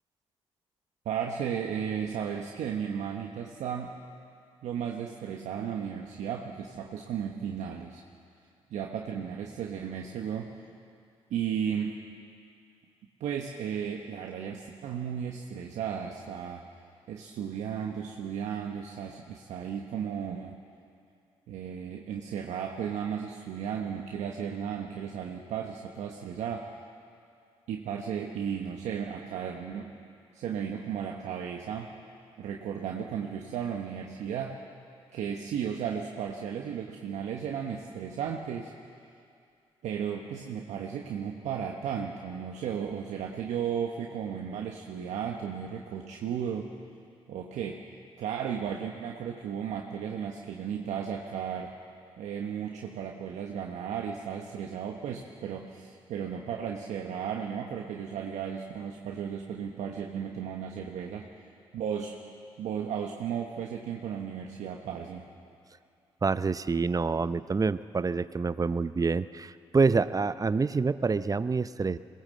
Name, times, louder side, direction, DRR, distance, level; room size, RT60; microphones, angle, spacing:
voice 1, 1.0-3.9 4.6-8.0 8.7-10.5 11.3-12.0 13.2-16.6 17.1-20.6 21.5-26.7 27.7-29.9 30.3-31.9 32.4-34.6 35.1-38.7 39.8-46.7 47.3-47.8 48.2-51.7 52.2-61.5 61.7-62.2 62.6-65.3, right 8 dB, 80° right, 1 dB, 1.2 m, -34 dB
voice 2, 66.2-72.0, right 4 dB, 30° right, 14 dB, 0.7 m, -27 dB
21.0 x 18.5 x 7.6 m, 2.4 s
supercardioid pair, 50°, 12 cm